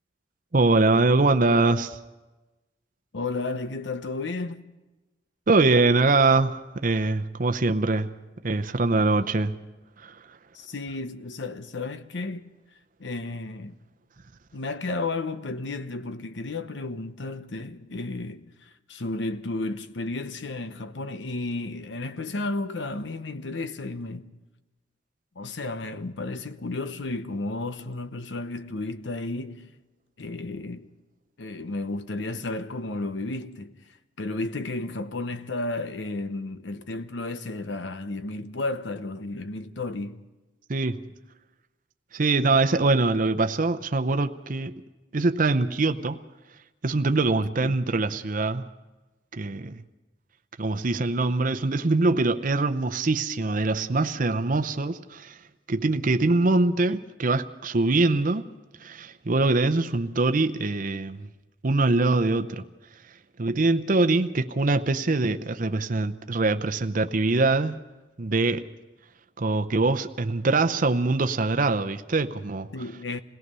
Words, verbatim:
Hola, Mateo, ¿cómo andás? Hola, Ale, ¿qué tal? ¿Todo bien? Todo bien, acá, eh, como siempre, eh, cerrando la noche. Sí, sa- ¿sabes qué? Eh, Me ha quedado algo pendiente porque quería preguntarte eh, sobre tu experiencia en Japón y en especial algo que a mí me interesa y me, o sea, me parece curioso y como vos sos una persona que estuviste ahí, eh, eh, me gustaría saber cómo lo viviste. Pero viste que en Japón está en el templo ese de las diez mil puertas, los diez mil tori. Sí, sí, estaba ese, bueno, lo que pasó, yo me acuerdo que eso está en Kioto, es un templo como que está dentro de la ciudad, que, que como se dice el nombre, es un, es un templo pero hermosísimo, de los más hermosos, que tiene, que tiene un monte que va subiendo, y bueno, lo que tenés es un tori eh, uno al lado de otro. Lo que tiene el Tori, que es como una especie de represent- representatividad de como que vos entrás a un mundo sagrado, ¿viste? Como Sí,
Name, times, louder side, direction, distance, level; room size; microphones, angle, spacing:
voice 1, 0.5-2.0 5.5-8.1 8.4-9.6 10.0-10.1 40.7-41.0 42.1-44.7 45.1-46.2 46.8-48.6 49.4-49.8 50.6-55.4 55.7-58.5 58.8-61.3 61.6-62.6 63.4-67.8 68.2-68.7 69.4-72.7, right 3 dB, 50° right, 0.7 m, -23 dB
voice 2, 3.1-4.7 10.5-12.5 13.0-13.8 14.5-24.4 25.4-29.7 30.2-30.9 31.4-33.8 34.2-40.2 47.6-47.8 72.7-73.2, left 2 dB, 90° left, 0.9 m, -33 dB
27.0 x 18.0 x 5.5 m
head